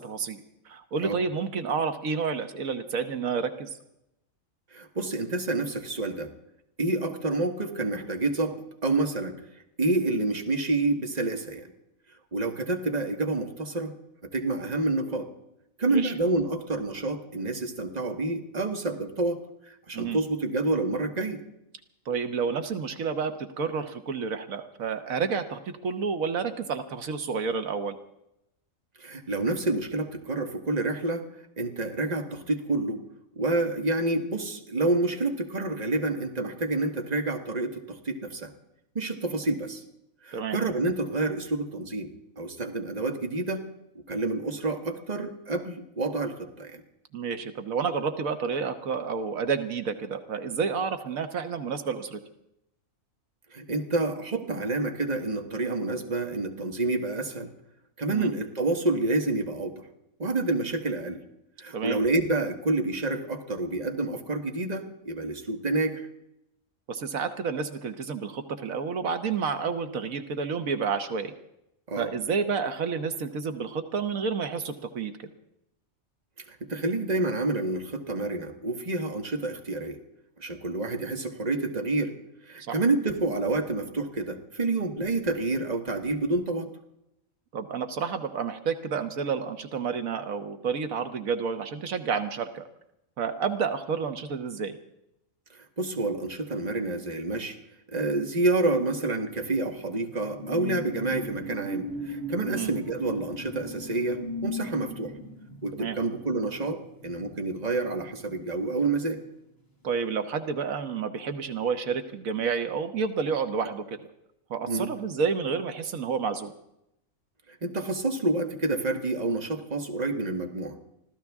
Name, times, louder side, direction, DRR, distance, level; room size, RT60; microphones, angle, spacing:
voice 1, 0.0-3.8 15.9-16.1 19.9-20.2 22.1-28.0 40.3-40.6 47.1-52.2 58.1-58.3 61.7-62.0 66.9-71.3 72.0-75.1 82.7-82.8 87.5-92.7 93.2-94.8 102.5-102.7 105.7-106.0 109.8-114.0 114.5-116.5, right 5 dB, 80° right, 8 dB, 1.5 m, -30 dB
voice 2, 4.7-6.3 6.8-9.3 9.8-11.7 12.3-13.9 14.2-15.3 15.8-19.4 19.7-21.4 29.0-31.3 31.6-33.1 33.3-38.5 38.9-39.8 40.2-43.7 44.1-46.8 53.5-57.5 58.0-59.8 60.2-61.2 61.6-66.1 71.9-72.1 76.5-80.0 80.4-82.1 82.5-86.7 95.5-97.6 97.9-105.2 105.6-109.2 114.7-114.9 117.5-120.8, right 2 dB, 30° right, 4 dB, 1.6 m, -28 dB
sound 1, 99.4-108.4 108.7-109.0, left 1 dB, 15° left, 2.3 m, -38 dB
25.0 x 15.5 x 3.6 m, 0.83 s
omnidirectional pair, 1.4 m